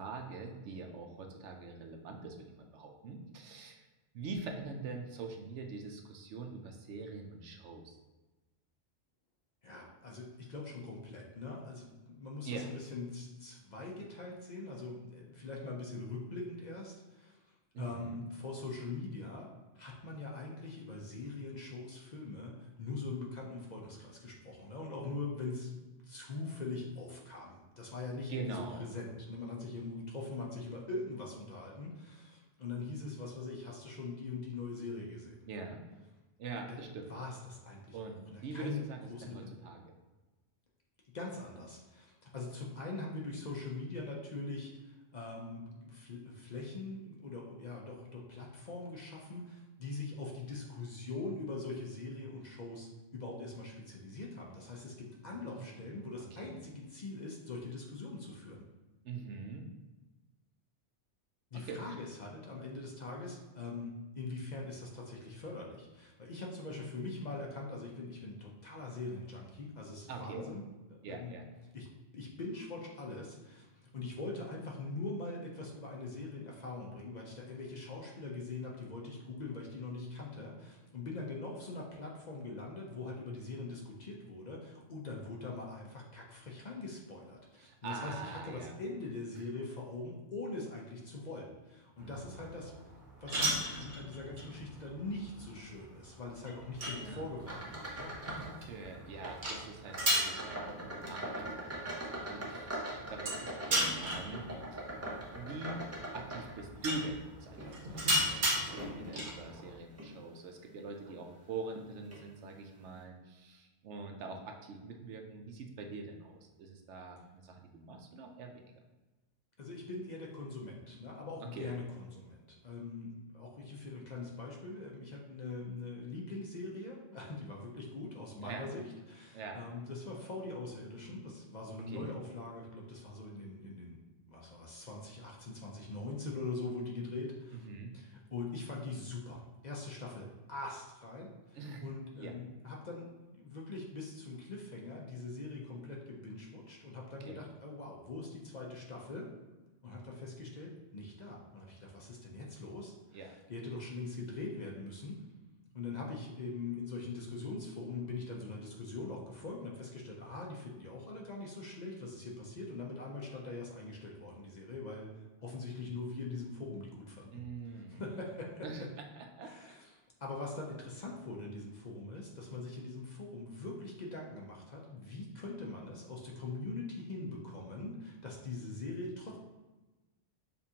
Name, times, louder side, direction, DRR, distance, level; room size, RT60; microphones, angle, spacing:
voice 1, 0.0-3.9 4.1-8.0 12.4-12.7 17.7-18.2 28.3-28.9 35.5-35.8 36.4-37.1 37.9-39.9 55.3-55.8 56.3-56.6 59.0-59.7 61.5-62.0 70.1-70.4 71.0-71.4 87.6-88.7 92.0-92.4 96.9-97.2 98.4-104.4 104.7-104.8 105.3-105.8 106.1-118.7 121.5-121.7 128.4-128.6 129.3-129.6 131.9-132.1 137.5-137.9 141.5-142.3 147.2-147.4 153.1-153.3 167.3-168.0 168.6-168.9 169.1-169.7, right 4 dB, 85° right, 3 dB, 1.0 m, -44 dB
voice 2, 9.6-17.4 17.8-19.5 19.8-35.4 36.5-39.6 41.1-58.6 61.5-71.4 71.7-71.9 72.1-73.7 73.9-92.7 93.2-98.2 119.6-134.0 134.3-137.7 137.9-149.3 149.8-155.2 155.7-168.9 169.4-179.4, left 3 dB, 45° left, -2 dB, 0.6 m, -42 dB
sound 1, 92.0-109.7, right 1 dB, 50° right, 0.9 m, -37 dB
sound 2, 97.4-98.6 98.8-99.4 99.9-107.0 107.5-109.3 109.9-110.2 110.7-110.8 111.7-111.8 112.1-112.3, right 1 dB, 15° right, 0.5 m, -42 dB
6.8 x 2.5 x 2.8 m, 1.1 s
omnidirectional pair, 1.2 m